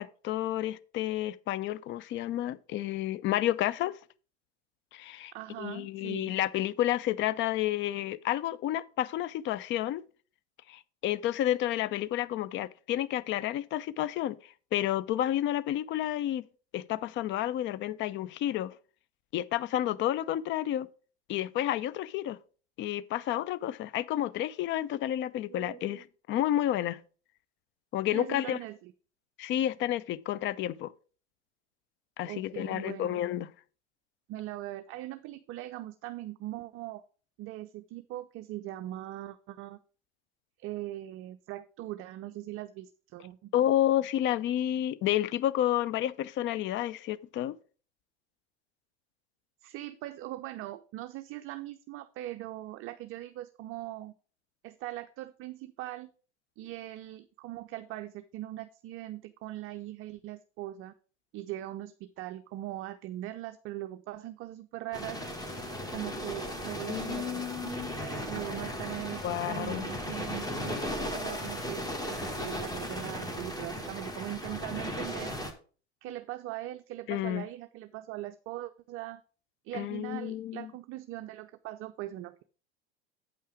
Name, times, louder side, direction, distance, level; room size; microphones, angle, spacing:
voice 1, 0.0-4.0 4.9-5.3 5.6-10.0 10.7-14.4 14.7-16.5 16.7-18.7 19.3-20.9 21.3-22.4 22.8-27.0 27.9-28.6 29.4-30.9 32.2-33.5 43.5-47.6 66.8-68.0 69.2-69.8 77.1-77.4 79.7-80.7, left 12 dB, 35° left, 0.5 m, -30 dB
voice 2, 5.3-6.3 25.5-26.0 28.1-28.9 32.3-33.2 34.3-37.0 37.4-39.8 40.6-43.5 49.6-54.1 54.6-56.1 56.6-60.9 61.3-65.2 65.9-70.8 71.1-75.3 76.0-79.2 79.6-82.4, right 15 dB, 40° right, 0.5 m, -41 dB
sound 1, 64.9-75.5, equal, 10° left, 1.6 m, -36 dB
8.5 x 5.5 x 4.8 m
hypercardioid pair, 85°, 34 cm